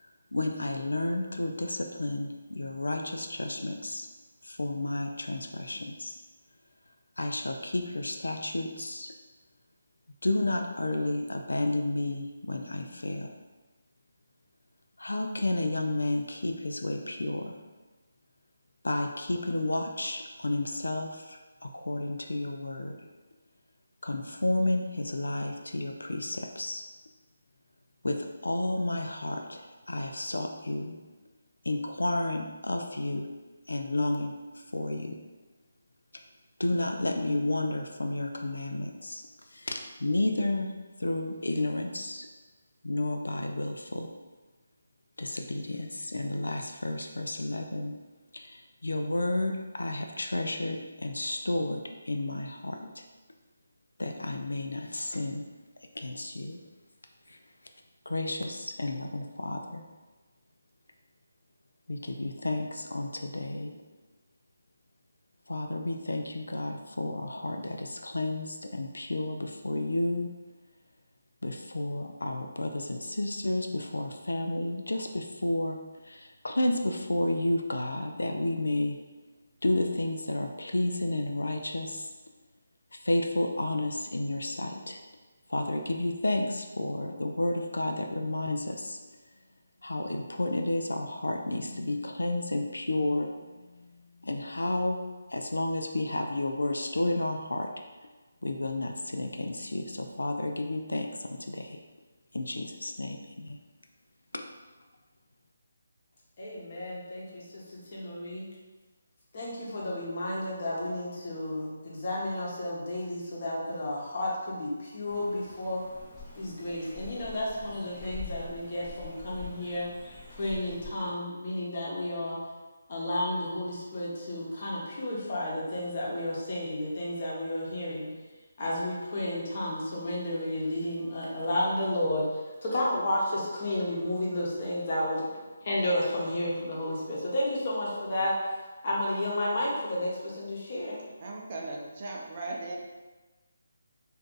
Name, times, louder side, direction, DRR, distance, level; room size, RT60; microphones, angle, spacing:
voice 1, 0.0-4.1 4.4-6.2 7.2-9.1 10.2-13.3 15.0-17.5 18.8-23.0 24.0-26.8 28.0-31.0 31.6-33.3 33.7-35.2 36.6-40.7 41.0-42.3 42.8-44.1 45.2-47.9 48.3-53.0 54.0-55.4 56.0-56.6 57.3-57.4 58.1-59.8 61.9-63.7 65.5-70.3 71.4-75.8 76.0-79.0 79.6-82.1 82.9-85.0 85.5-89.0 89.8-95.0 95.3-97.7 98.4-101.8 102.3-103.6 104.3-104.5, left 2 dB, 85° left, 4 dB, 0.3 m, -31 dB
voice 2, 106.4-108.5 109.3-115.8 116.4-119.9 120.3-122.4 122.9-128.1 128.6-132.3 132.6-135.3 135.6-138.6 138.8-141.0, left 1 dB, 45° left, -5 dB, 1.0 m, -32 dB
sound 1, 115.0-120.9, left 3 dB, 15° left, 0.7 m, -46 dB
voice 3, 141.2-142.8, right 2 dB, 40° right, -1 dB, 0.5 m, -37 dB
2.5 x 2.5 x 3.7 m, 1.2 s
figure-of-eight pair, 155°, 0 cm